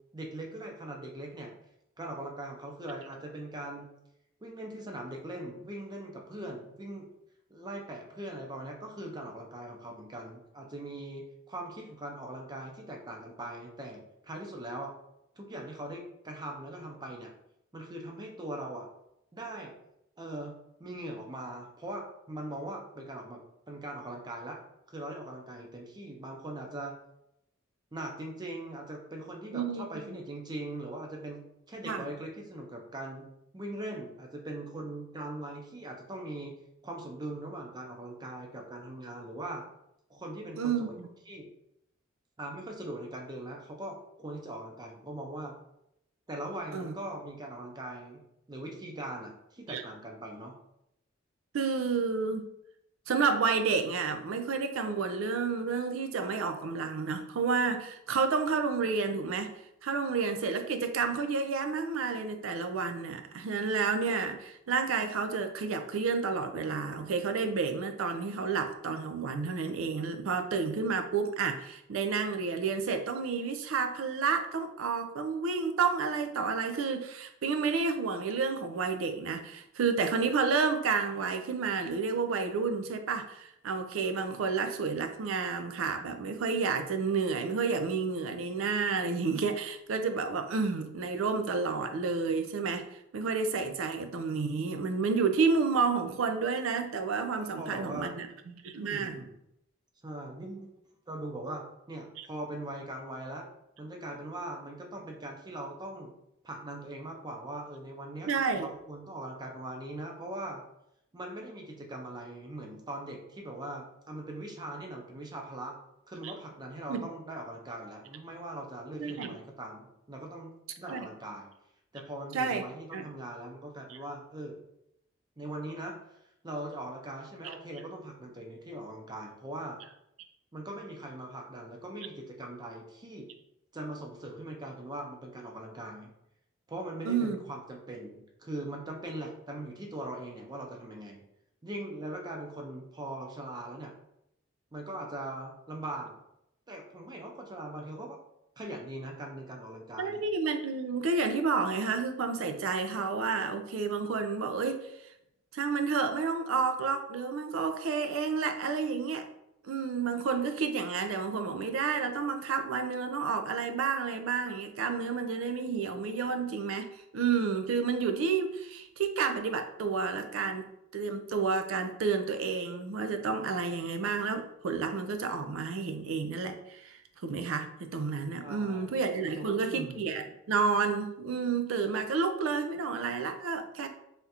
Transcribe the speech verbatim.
เด็กเล็กก็ได้ขนาดเด็กเล็กเนี่ยการออกกำลังกายของเขาคืออะไรอาจจะเป็นการวิ่งเล่นที่สนามเด็กเล่นวิ่งเล่นกับเพื่อนวิ่งไล่แปะเพื่อนอะไรประมาณนี้ก็คือการออกกำลังกายของเขาเหมือนกันอาจจะมีความคิดของการออกกำลังกายที่แตกต่างกันไปแต่ท้ายที่สุดแล้วอะทุกอย่างที่เขาได้กระทำแล้วก็ทำไปเนี่ยมันคือทำให้ตัวเราอ่ะได้เออมีเหงื่อออกมาเพราะว่ามันมองว่าเป็นการออกมาเป็นการออกกำลังกายละคือเราได้ออกกำลังกายอย่างเต็มที่บางคนอาจจะหนักจริงๆอาจจะเป็นคนที่อืแบบชอบไปฟิตเนสจมริงๆหรือว่าอาจจะเป็นแค่เด็กวัยค่ะเล็กๆที่สนุกกับการวิ่งเล่นอาจจะเป็นคนกรามวัยที่อาจจะต้องมีความสมดุลระหว่างการออกกำลังกายกับการทำงานหรือว่าคนที่เป็นอืคนสูงอายุมที่ อ่าไม่ค่อยสะดวกในการเดินแล้วเขาก็ควรที่จะออกกำลังกายผมก็มองว่าแต่ละวัยมันก็เออ มีการออกกำลังกายหรือวิธีการอ่ะที่แตกต่างกันไปเนาะคือสำหรับวัยเด็กอ่ะไม่ค่อยได้กังวลเรื่องเรื่องที่จะไม่ออกกำลังนะเพราะว่าเขาต้องเข้าโรงเรียนถูกไหมเข้าโรงเรียนเสร็จแล้วกิจกรรมเขาเยอะแยะมากมายเลยในแต่ละวันน่ะฉะนั้นแล้วเนี่ยร่างกายเขาจะขยับเขยื้อนตลอดเวลาโอเคเขาได้เบรกเมื่อตอนที่เขาหลับตอนกลางวันเท่านั้นเองพอตื่นขึ้นมาปุ๊บอ่ะได้นั่งเรียนเรียนเสร็จต้องมีวิชาพละต้องออกต้องวิ่งต้องอะไรต่ออะไรคือปิ๊งไม่ได้ห่วงในเรื่องของวัยเด็กนะ คือแต่คราวนี้พอเริ่มกลางวัยขึ้นมาหรือเรียกว่าวัยรุ่นใช่ปะเอาโอเคบางคนรักสวยรักงามค่ะแบบไม่ค่อยอยากจะเหนื่อยไม่ค่อยอยากมีเหงื่อในหน้าอะไรอย่างเงี้ยก็จะแบบว่าอืมในร่มตลอดเลยใช่ไหมไม่ค่อยได้ใส่ใจกับตรงนี้มันมันอยู่ที่มุมมองของคนด้วยนะแต่ว่าความสำคัญพอแบบว่าของมันนะเยอะมากอืมอืม ใช่นี่เราดูบอกว่าเนี่ยพอเป็นวัยกลางวัยแล้วมันจะกลายเป็นว่ามันก็ต้องเป็นการที่เราต้องผลักดันตัวเองมากกว่าว่าเออในวันเนี้ยใช่เราควรต้องออกกำลังกายประมาณนี้นะเพราะว่ามันไม่ได้มีกิจกรรมอะไรเหมือนตอนเด็กที่แบบว่าอ่ะมันเป็นวิชานี่นะมันเป็นวิชาพละคือมันก็ผลักดันให้เราต้องได้ออกกำลังกายอยู่แล้วไม่ว่าเราจะเลือกที่จะทำอะไรก็ตามเราก็ต้องได้ออกกำลังกายแต่พอมันถึใช่งวัยที่ต้องทำงานแล้วมันก็กลายเป็นว่าเออในวันนี้นะ เราจะออกกำลังกายใช่ไหมโอเคเราก็ต้องผลักดันตัวเองในที่ออกกำลังกายเพราะว่ามันก็ไม่มีใครมาผลักดันแล้วก็ไม่มีกิจกรรมใดที่จะมาส่งเสริมให้มันกลายเป็นว่ามันเป็นการออกกำลังกายเพราะว่ามันไม่ได้เป็นคอืมวามจำเป็นคือมันจำเป็นแหละแต่มันอยู่ที่ตัวเราเองเนี่ยว่าเราจะทำยังไงยิ่งแล้วก็กลายเป็นคนพอเราชราแล้วเนี่ยมันก็อาจจะลำบากแต่ผมเห็นว่าคนชราบางทีเขาก็ขยันดีนะกันในการออกกำลังกายเนี่ยไม่มันก็อย่างที่บอกไงคะคือความใส่ใจเขาว่าโอเคบางคนบอกเอ้ย ช่างมันเถอะไม่ต้องออกหรอกเดี๋ยวมันก็โอเคเองแหละอะไรอย่างเงี้ยอืมบางคนก็คิดอย่างนั้นแต่บางคนบอกไม่ได้เราต้องบังคับวันหนึ่งเราต้องออกอะไรบ้างอะไรบ้างอย่างเงี้ยกล้ามเนื้อมันจะได้ไม่เหี่ยวไม่ย่นจริงไหมอืมคือมันอยู่ที่ที่การปฏิบัติตัวและการเตรียมตัวการเตือนตัวเองว่าจะต้องอะไรยังไงบ้างแล้วผลลัพธ์มันก็จะออกมาให้เห็นเองนั่นแหละถูกไหมคะในตรงนั้นอ่ะใช่อืมผู้ใหญ่หลายคนก็อืม ขี้เกียจนอนอืมตื่นมาก็ลุกเลยไม่ต้องอะไรละก็แค่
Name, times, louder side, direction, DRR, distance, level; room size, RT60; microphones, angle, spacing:
voice 1, 0.1-1.5 2.0-3.9 4.4-7.1 7.5-15.0 15.4-17.3 17.7-18.9 19.3-19.7 20.2-23.4 23.7-24.6 24.9-27.0 27.9-31.4 31.7-36.6 36.8-39.7 40.1-41.0 41.3-41.5 42.4-45.6 46.3-48.2 48.5-50.6 97.4-98.2 98.8-99.3 100.0-100.7 101.1-103.5 103.8-106.1 106.4-110.6 111.1-115.8 116.1-120.5 120.8-121.5 121.9-124.6 125.4-129.8 130.5-133.3 133.7-136.1 136.7-141.2 141.6-143.9 144.7-146.2 146.7-148.2 148.6-150.2 178.4-178.9 179.4-180.0, right 1 dB, 20° right, 1 dB, 0.5 m, -41 dB
voice 2, 29.5-29.8 31.8-32.0 40.6-41.1 46.7-46.9 49.7-49.8 51.5-52.5 53.1-59.5 59.8-99.3 102.2-102.3 108.3-108.7 116.9-117.1 119.0-119.4 120.9-121.1 122.3-122.6 122.9-123.0 123.9-124.0 127.4-127.6 137.0-137.4 150.0-154.9 155.5-159.3 159.6-170.7 170.9-183.9, right 5 dB, 80° right, 8 dB, 0.4 m, -30 dB
3.4 x 2.4 x 2.8 m, 0.80 s
head